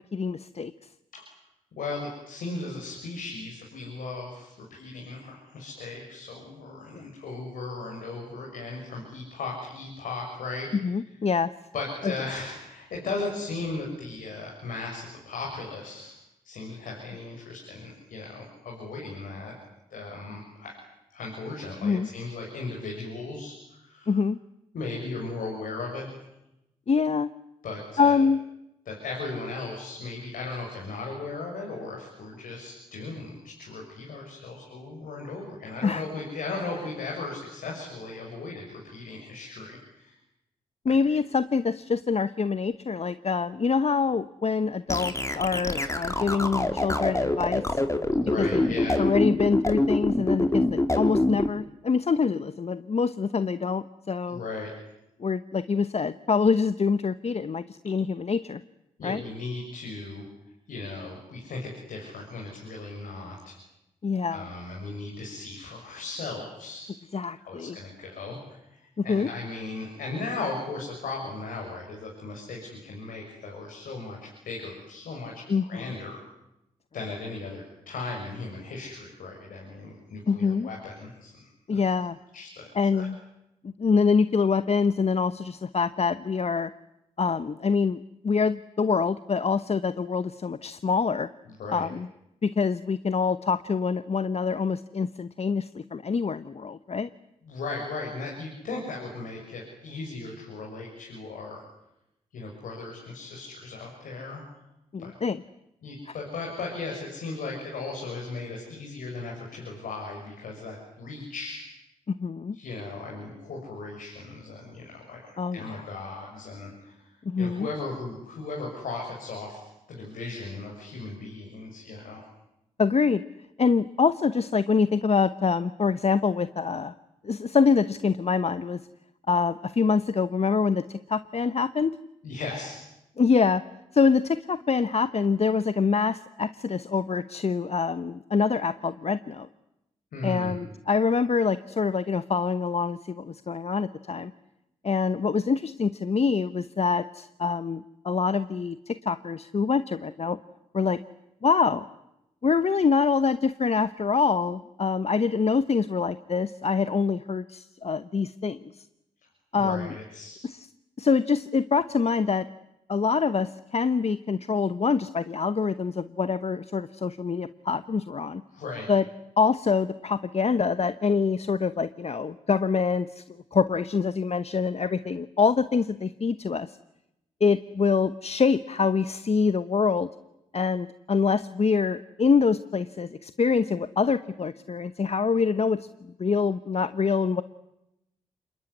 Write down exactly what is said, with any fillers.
repeating mistakes? Well, it seems as a species that we love repeating our mistakes over and over and over again from epoch to epoch, right? Hmm. Yes. But uh, it doesn't seem that the uh, masses, the populace, seem to have any interest in, you know, avoiding that. Um, I, unfortunately, it Hmm. seems like individuals Hmm. maybe are more aware of it, Yeah. but uh, Um. that everyone else maybe I don't know if they're not aware of it or if we're just doomed to repeat ourselves over and over again. I don't know if we've I don't know if we've ever successfully avoided repeating history. Like, Maybe it's something that's just in our human nature. Like, um, you know how when adults are uh, giving children advice because right, they've yeah. already been through things, and then the kids that almost never. I mean, sometimes they listen, but most of the time they don't. So Right. we're, like you said, probably just doomed to repeat it. It might just be in human nature, Yeah, right? we need to, you know, we think it's different when it's really not. Yeah, Um, and we need to see for ourselves how it's exactly. going to go. And Hmm. I mean, and now, of course, the problem now, right, is that the mistakes we can make that are so much bigger, so much Hmm. grander than at any other time in human history, right? I mean, with nuclear Hmm. weapons and, and Yeah, such that, uh, and And then the nuclear weapons, and then also just the fact that we are, um, I mean, we are the world, but also that the world is so much smaller, right, um, because we can all talk to one one another almost instantaneously from anywhere in the world, right? right, right. And that you'd think that would make it easier to relate to our, you know, brothers and sisters out there. You But would think. you, but but but yes, it seems like it also has made us easier than ever to divide because that reach. Mhm. You know, I mean, corporations and, you know, I don't Oh, know, yeah. demagogues and, you know, Mhm. whoever who whoever profits off the division of human beings, you know. Agreed. And also just like when you think about, um, for example, with uh, s- something that just came to my mind was uh, a few months ago. Remember when the TikTok ban happened? Yes. Yeah. So when the TikTok ban happened, there was like a mass exodus over to um, another app called Red Note. Mhm. And I remember like sort of like, you know, following along to see what was going on at the time. And what was interesting to me was that um, a lot of the TikTokers who went to Red Note were like, wow, we're really not all that different after all. Um, I didn't know things were like this. I had only heard s- uh, these things. Um, Right, it's s so it just it brought to mind that a lot of us can be controlled, one, just by the algorithms of whatever sort of social media platforms we're on, right. but also the propaganda that any sort of like, you know, governments, corporations, as you mentioned, and everything, all the things that they feed to us, it will shape how we see the world. And unless we're in those places experiencing what other people are experiencing, how are we to know what's real, not real, and what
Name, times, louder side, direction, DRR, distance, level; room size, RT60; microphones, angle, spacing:
voice 1, 0.1-0.7 6.9-7.0 10.7-11.5 21.8-22.1 24.1-24.4 26.9-27.3 28.0-28.4 35.8-36.0 40.8-47.8 48.4-48.6 49.0-54.4 55.2-58.6 59.0-59.2 64.0-64.5 67.1-67.8 69.0-69.3 75.5-75.9 80.3-80.7 81.7-82.2 82.7-83.2 83.6-86.7 87.2-91.3 91.7-92.1 92.4-97.1 104.9-105.4 106.1-106.2 112.1-112.6 115.4-115.8 117.2-117.7 122.8-123.2 123.6-126.9 127.2-128.8 129.3-131.9 133.2-133.6 133.9-139.5 140.2-144.3 144.8-150.4 150.7-151.0 151.4-151.8 152.4-158.6 159.5-159.9 160.4-160.7 161.0-162.4 162.9-168.4 168.9-169.0 169.4-176.8 177.4-180.1 180.5-187.4, left 5 dB, 50° left, 14 dB, 1.0 m, -25 dB
voice 2, 1.8-11.0 11.7-16.2 16.4-19.5 19.9-20.7 21.1-24.2 24.7-26.1 27.6-28.3 28.9-40.1 40.9-41.0 48.2-49.0 54.3-54.7 59.0-60.2 60.7-63.6 64.3-66.9 67.4-75.4 75.7-76.2 76.9-81.8 82.3-83.1 91.5-91.9 97.5-101.6 102.3-104.4 105.0-105.1 105.8-111.6 112.5-117.1 117.4-119.6 119.9-122.3 132.2-132.8 140.1-140.6 159.5-160.4 168.5-168.9, left 3 dB, 80° left, -1 dB, 6.4 m, -37 dB
sound 1, 44.9-51.5, left 2 dB, 20° left, 3.3 m, -25 dB
27.0 x 22.0 x 9.8 m, 0.88 s
supercardioid pair, 45°, 14 cm